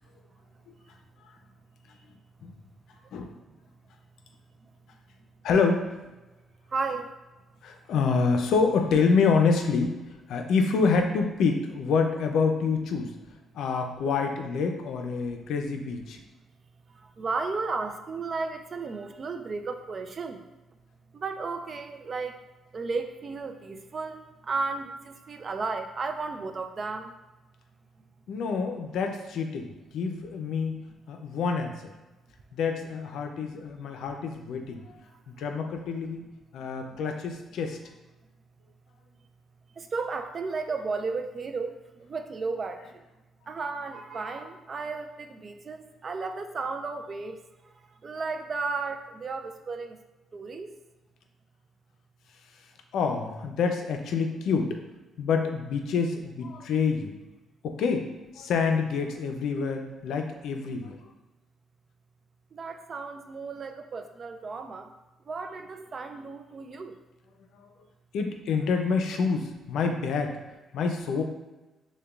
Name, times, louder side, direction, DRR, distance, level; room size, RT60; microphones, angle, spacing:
voice 1, 5.4-6.0 7.6-10.0 10.3-13.1 13.5-16.2 28.3-29.7 29.9-30.8 31.1-31.9 32.5-34.9 35.3-36.2 36.5-37.8 52.9-54.8 55.2-57.2 57.6-61.0 67.5-67.7 68.1-70.4 70.7-71.2, left 5 dB, 75° left, 4 dB, 0.5 m, -27 dB
voice 2, 6.7-7.1 16.9-20.4 21.1-22.4 22.7-27.1 36.9-37.0 39.8-43.0 43.5-47.4 48.0-50.0 50.3-50.8 62.5-64.9 65.3-67.0, right 4 dB, 40° right, 7 dB, 0.4 m, -34 dB
6.5 x 2.2 x 2.3 m, 1.1 s
cardioid pair, 90°, 0 cm